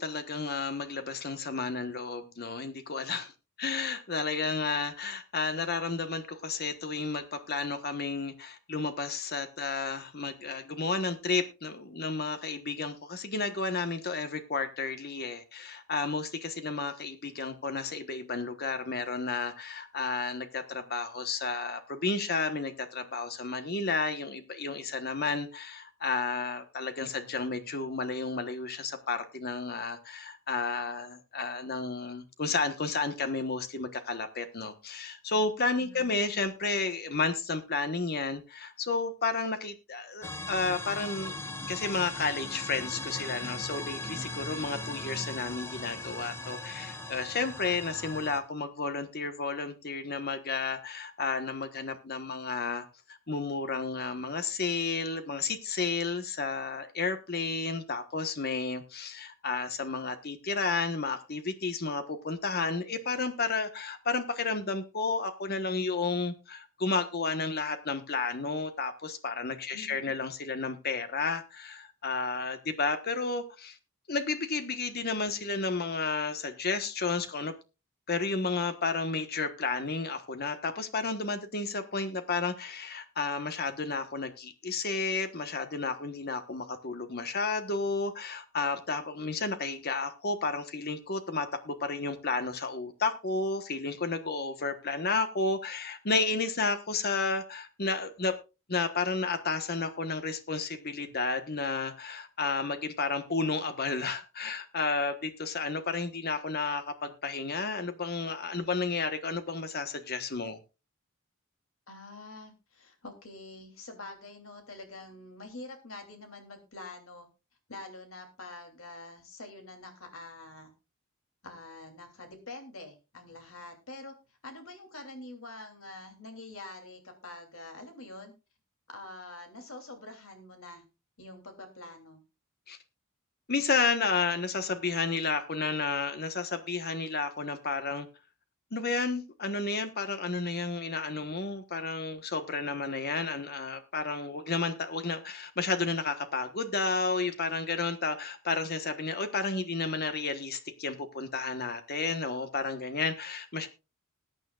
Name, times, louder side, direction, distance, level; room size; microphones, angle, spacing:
voice 1, 0.0-3.3 3.6-41.4 41.7-52.9 53.3-73.8 74.1-77.5 78.1-98.4 98.7-110.6 132.7-132.8 133.5-138.1 138.7-153.7, left 4 dB, 50° left, 1.3 m, -32 dB
voice 2, 35.7-36.3 69.7-70.1 111.9-117.3 117.7-120.7 121.4-124.1 124.4-128.3 128.9-130.8 131.2-132.2, left 2 dB, 90° left, 3.1 m, -46 dB
sound 1, 40.2-48.4, left 2 dB, 10° left, 1.0 m, -39 dB
20.5 x 9.1 x 2.4 m
head